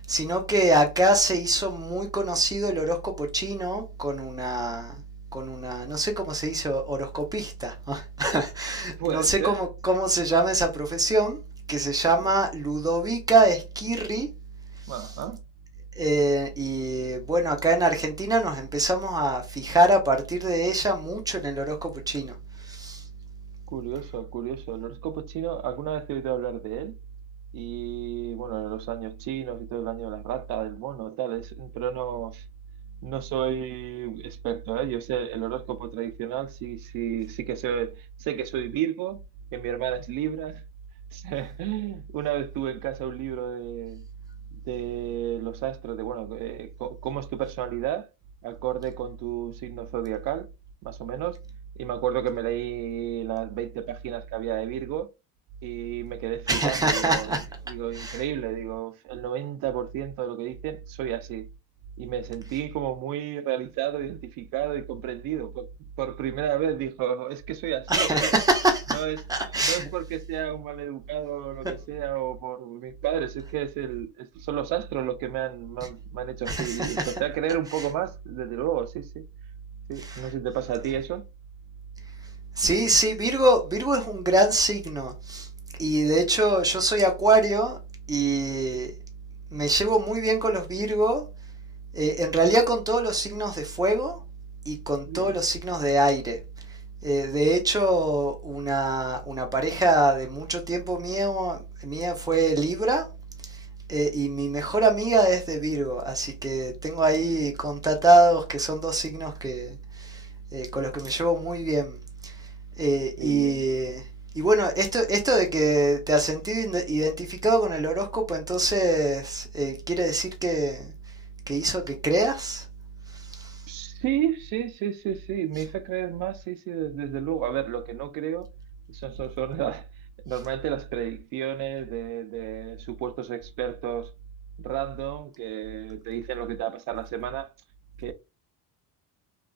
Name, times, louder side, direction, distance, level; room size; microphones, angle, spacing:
voice 1, 0.0-4.9 5.3-11.4 11.7-14.3 16.0-22.3 22.6-23.0 56.5-57.4 57.9-58.2 67.9-69.0 69.3-69.9 76.5-77.1 80.0-80.2 82.6-85.5 85.8-87.8 88.1-88.9 89.5-91.2 91.9-94.2 94.7-96.4 97.0-103.1 103.5-103.6 103.9-110.3 110.5-112.3 112.8-114.0 114.3-120.9 121.5-122.7 123.3-123.6, right 2 dB, 10° right, 0.6 m, -24 dB
voice 2, 9.0-9.6 12.2-12.3 14.9-15.4 23.7-27.0 27.5-32.4 33.0-39.2 39.5-40.6 41.1-44.0 44.5-48.1 48.4-50.5 50.8-51.4 51.8-55.1 55.6-57.4 57.7-61.5 62.0-65.7 66.0-68.3 68.9-69.2 69.6-79.2 79.9-81.2 95.1-95.4 113.2-113.7 123.7-128.5 128.9-129.8 130.3-134.1 134.6-137.5 138.0-138.1, right 11 dB, 55° right, 0.5 m, -31 dB
2.9 x 2.4 x 2.3 m
cardioid pair, 125°, 40 cm